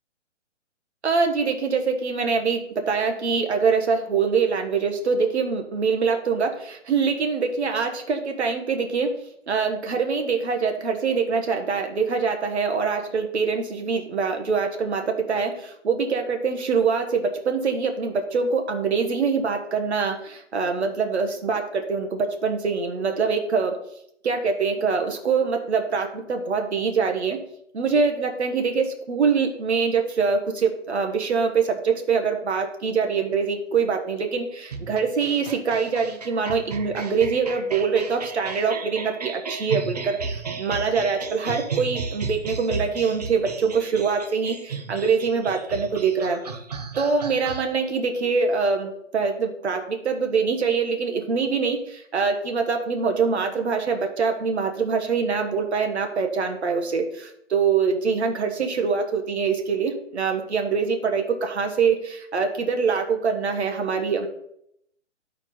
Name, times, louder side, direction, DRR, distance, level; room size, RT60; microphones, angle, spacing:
voice 1, 1.0-9.2 9.5-23.8 24.2-27.4 27.7-46.4 46.9-64.3, right 5 dB, 60° right, 4 dB, 1.3 m, -24 dB
sound 1, 34.7-47.6, right 5 dB, 35° right, 0.5 m, -34 dB
12.0 x 4.5 x 4.2 m, 0.74 s
hypercardioid pair, 160°, 37 cm